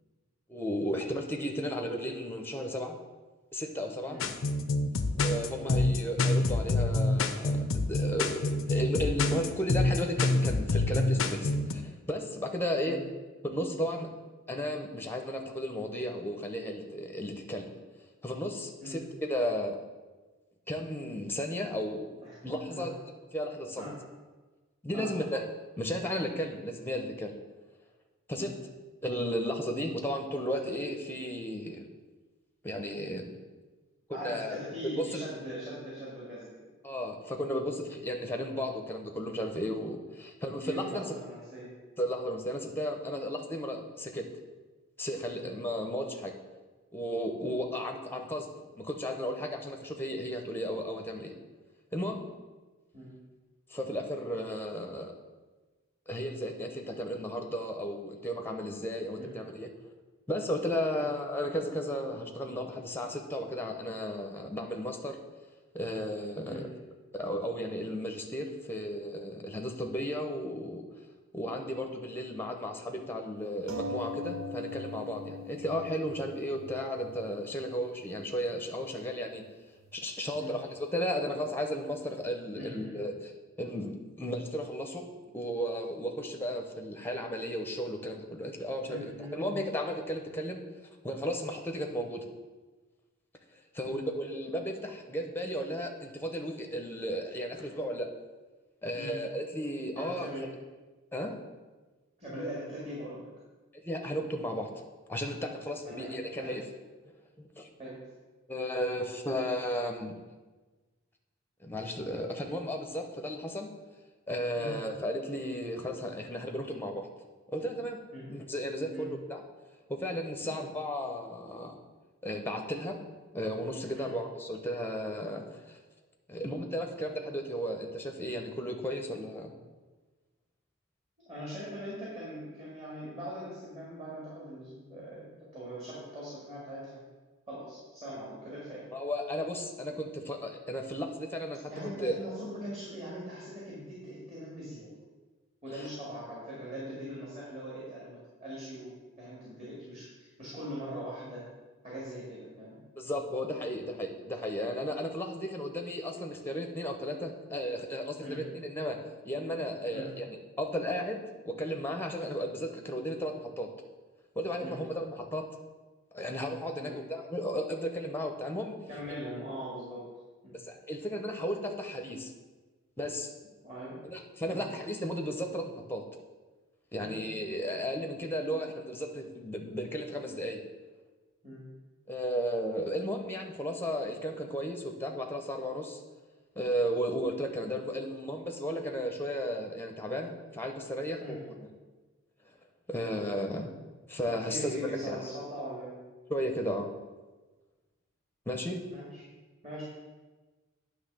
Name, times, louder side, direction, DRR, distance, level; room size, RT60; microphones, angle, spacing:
voice 1, 0.5-3.0 3.5-4.2 5.2-13.0 13.4-14.1 14.5-17.7 18.2-19.8 20.7-22.1 22.4-22.9 23.3-23.9 24.8-25.4 25.8-27.3 28.3-28.5 29.0-31.8 32.6-33.3 34.1-34.6 34.8-35.2 36.8-41.1 42.0-44.3 45.0-46.3 46.9-48.5 48.7-51.3 51.9-52.2 53.7-55.1 56.1-59.7 60.3-65.2 65.7-66.7 67.1-70.9 71.3-79.4 79.9-83.3 83.6-85.0 85.3-90.6 91.0-92.2 93.7-98.1 98.8-100.5 101.1-101.3 103.7-104.7 105.1-106.6 107.4-107.7 108.5-110.2 111.6-113.7 114.3-117.1 117.5-118.0 118.3-119.4 119.9-121.8 122.2-123.0 123.3-125.8 126.3-129.5 138.9-142.2 152.9-159.0 159.2-163.7 164.4-165.4 166.1-168.8 169.1-169.2 170.5-172.3 173.0-173.3 174.0-176.1 176.9-180.6 182.1-186.0 186.6-191.7 192.9-193.7 194.1-195.2 196.3-196.9 198.5-198.8, equal, 10° left, 3 dB, 0.8 m, -34 dB
sound 1, 4.2-11.7, left 2 dB, 75° left, 0.6 m, -27 dB
voice 2, 34.1-36.6 40.4-41.7 45.3-45.5 52.9-53.2 59.2-59.3 60.9-61.1 66.5-66.7 80.4-80.6 82.6-83.0 88.8-89.6 93.8-94.1 99.0-99.2 100.0-100.5 102.2-103.3 105.8-106.6 107.8-108.0 114.6-114.8 118.1-118.3 118.9-119.1 120.4-120.6 123.9-124.1 131.3-137.0 137.5-138.8 141.7-144.9 145.6-151.4 151.8-152.8 158.2-158.6 159.9-160.1 164.6-164.8 166.8-167.0 168.9-170.0 170.4-170.6 173.6-174.0 174.5-174.7 177.0-177.2 181.4-181.6 191.2-191.4 194.5-196.0 198.9-199.2 199.6-199.8, equal, 30° right, -7 dB, 2.1 m, -41 dB
sound 2, 73.7-78.7 79.4-79.5 79.8-79.9, left 2 dB, 85° right, 0.9 m, -41 dB
9.7 x 3.2 x 6.7 m, 1.3 s
head